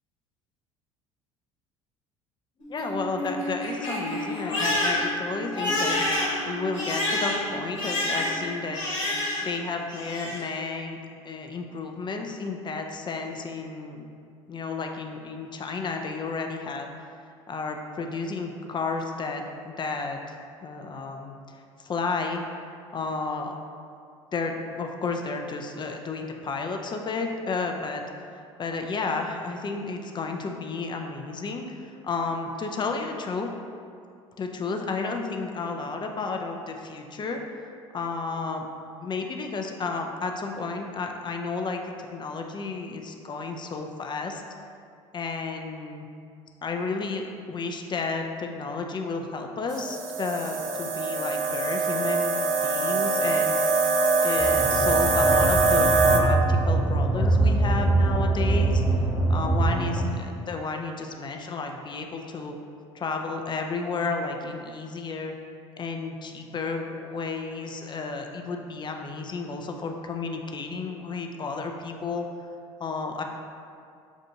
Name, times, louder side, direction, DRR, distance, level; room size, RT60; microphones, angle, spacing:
Crying sobbing, 2.6-9.6 9.9-10.5, left 1 dB, 90° left, 1.1 m, -29 dB
voice 1, 2.7-6.0 6.5-8.8 9.4-11.0 11.2-14.1 14.5-16.9 17.5-21.3 21.8-22.4 22.9-23.6 24.3-28.0 28.6-33.5 34.4-37.4 37.9-38.7 39.0-44.4 45.1-46.1 46.6-53.6 54.2-58.8 59.3-62.6 62.9-65.4 65.8-72.3 72.8-73.2, left 4 dB, 30° left, 3 dB, 0.5 m, -32 dB
sound 1, 49.7-56.2, right 3 dB, 50° right, 0.5 m, -23 dB
sound 2, 54.4-60.0, right 2 dB, 20° right, 1.2 m, -23 dB
7.1 x 2.5 x 2.7 m, 2.3 s
hypercardioid pair, 65°, 16 cm